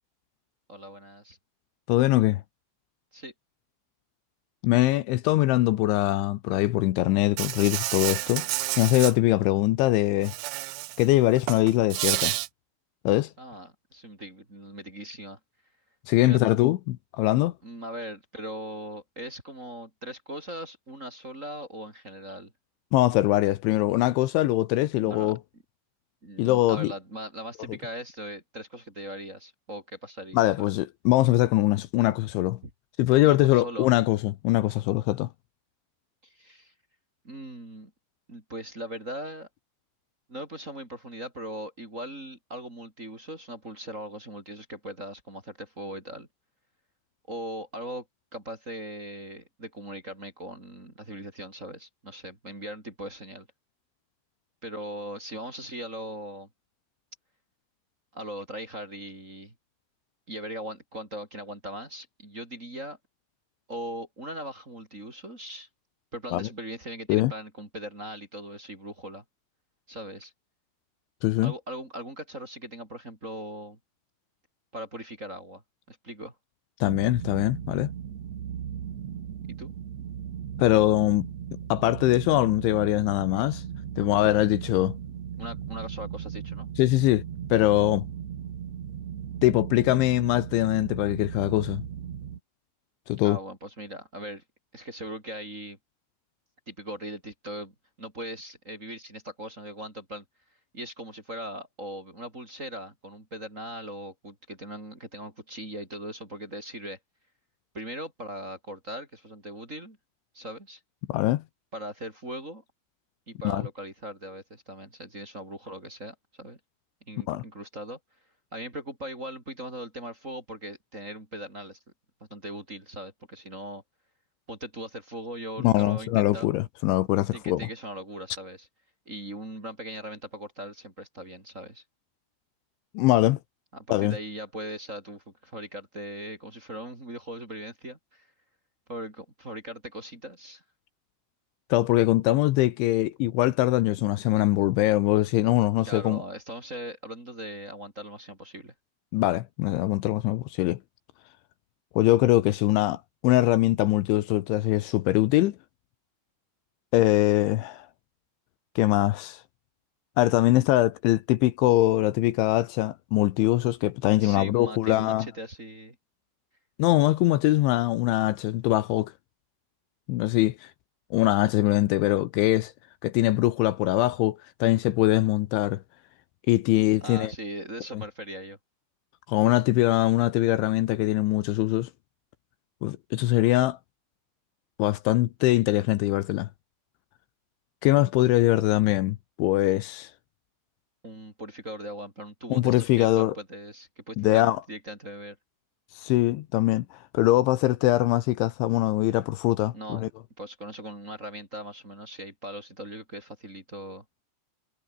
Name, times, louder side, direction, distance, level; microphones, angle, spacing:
voice 1, 0.7-1.4 3.1-3.3 13.4-15.4 16.2-16.5 17.6-22.5 25.1-25.3 26.2-30.4 32.6-32.7 33.2-33.9 36.2-36.7 37.2-37.9 38.3-39.5 40.3-46.3 47.3-48.1 48.3-53.5 54.6-56.5 58.1-59.5 60.3-63.0 63.7-65.7 66.1-69.2 69.9-70.3 71.4-73.8 74.7-75.6 75.9-76.3 79.5-79.7 84.1-84.5 85.4-86.7 90.0-90.1 93.2-94.4 94.7-95.8 96.7-100.2 100.7-107.0 107.7-110.0 110.3-110.8 111.7-112.6 113.3-116.6 117.1-118.0 118.5-121.8 122.3-123.8 124.5-126.6 127.3-128.7 129.1-131.8 133.7-138.3 138.9-140.6 145.9-148.7 164.2-166.0 177.0-178.6 191.0-195.4 199.7-200.0 200.4-204.0, right 1 dB, 15° right, 3.7 m, -39 dB
voice 2, 1.9-2.4 4.6-8.5 8.8-10.3 11.0-12.4 13.1-13.3 16.1-17.5 22.9-25.4 26.4-26.9 30.3-32.6 33.0-35.3 66.3-66.5 67.1-67.3 71.2-71.5 76.8-77.9 80.6-81.3 81.7-83.6 84.0-85.0 86.8-87.2 87.5-88.1 89.4-91.8 93.1-93.4 111.1-111.4 113.4-113.6 117.3-117.4 125.6-127.7 132.9-133.4 133.9-134.2 141.7-146.2 149.1-150.8 151.9-155.6 156.9-157.9 158.8-159.4 160.2-165.3 166.8-169.1 170.1-170.7 171.1-172.7 173.0-175.8 176.5-177.3 179.3-181.9 182.8-183.8 184.8-186.5 187.8-190.1 192.5-193.4 194.2-194.6 195.9-200.1, left 16 dB, 80° left, 3.3 m, -22 dB
Insect, 7.4-9.1 10.2-11.1 11.4-12.5, right 19 dB, 85° right, 3.1 m, -29 dB
sound 1, 76.8-92.4, right 9 dB, 55° right, 2.0 m, -37 dB
omnidirectional pair, 5.6 m